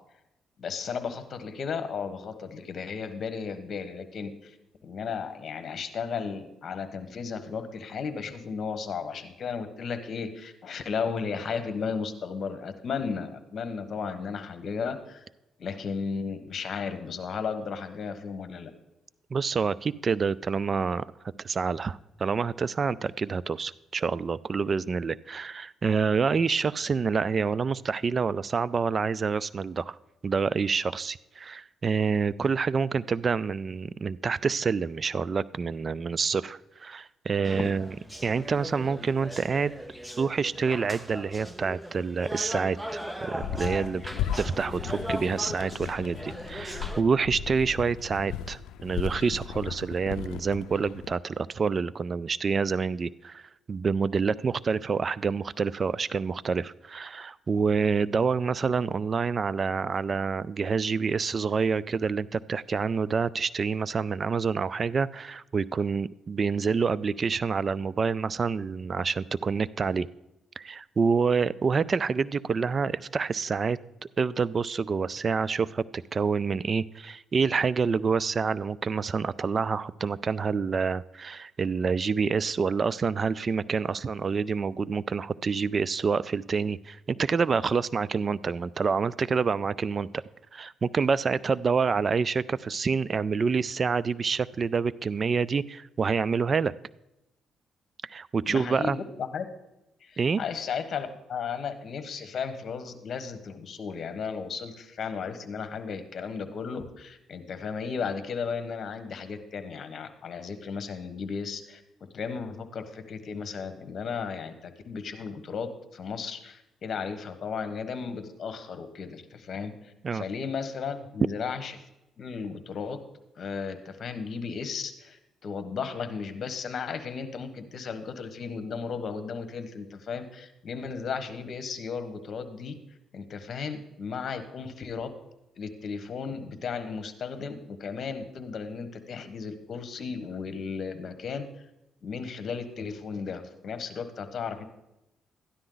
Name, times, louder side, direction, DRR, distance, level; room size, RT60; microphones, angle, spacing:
voice 1, 0.6-4.6 4.8-15.3 15.6-18.7 98.5-99.4 100.0-111.8 112.1-121.8 122.2-123.0 123.4-132.8 133.1-135.1 135.6-141.4 142.0-144.6, left 5 dB, 55° left, 10 dB, 1.3 m, -35 dB
voice 2, 19.3-21.1 21.4-30.0 30.2-37.9 38.2-39.7 40.2-44.0 44.4-70.1 70.6-73.8 74.2-90.2 90.5-96.7 98.0-99.0 100.2-100.4 120.0-120.2, right 5 dB, 40° right, 19 dB, 0.3 m, -27 dB
sound 1, 37.4-47.0, equal, 5° right, 0.8 m, -38 dB
sound 2, 43.4-51.2, left 9 dB, 85° left, 0.4 m, -36 dB
13.0 x 11.0 x 3.9 m, 0.91 s
cardioid pair, 90°, 0 cm